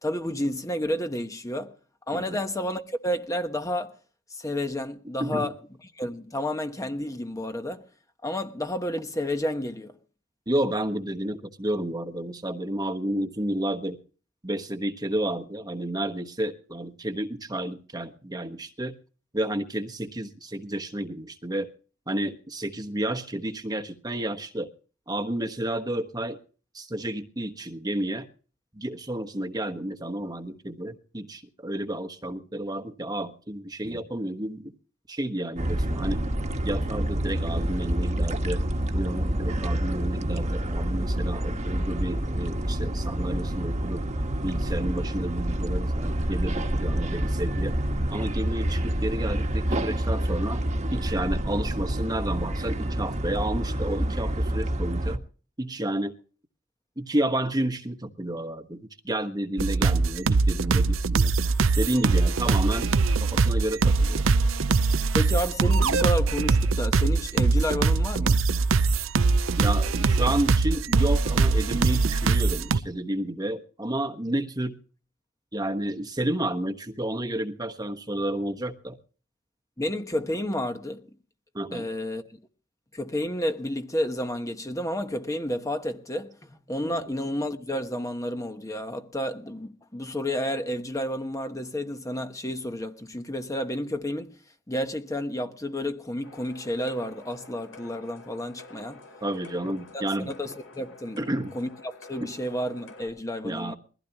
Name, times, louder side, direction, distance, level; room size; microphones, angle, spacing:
voice 1, 0.0-1.7 2.1-3.9 4.3-5.6 6.0-7.8 8.2-9.9 65.1-68.4 79.8-81.0 81.7-82.2 82.9-86.4 86.7-94.3 94.7-99.0 99.9-103.8, left 1 dB, 15° left, 1.1 m, -31 dB
voice 2, 5.2-5.5 10.5-14.0 14.4-18.9 19.3-21.7 22.1-24.7 25.1-26.4 26.7-28.3 28.7-34.7 35.1-36.2 36.6-38.6 38.9-44.1 44.4-47.7 48.1-50.6 50.9-55.2 55.6-56.1 57.0-61.3 61.8-62.9 63.2-64.2 69.6-74.8 75.5-79.0 81.5-81.9 86.8-87.2 99.2-100.3 101.2-101.5 102.2-102.3 103.4-103.8, right 1 dB, 20° right, 1.3 m, -31 dB
sound 1, 35.6-55.2, right 1 dB, 35° right, 1.4 m, -28 dB
sound 2, 59.6-72.8, right 4 dB, 80° right, 0.7 m, -22 dB
sound 3, 96.2-103.1, left 2 dB, 85° left, 5.3 m, -48 dB
21.5 x 15.5 x 3.0 m
head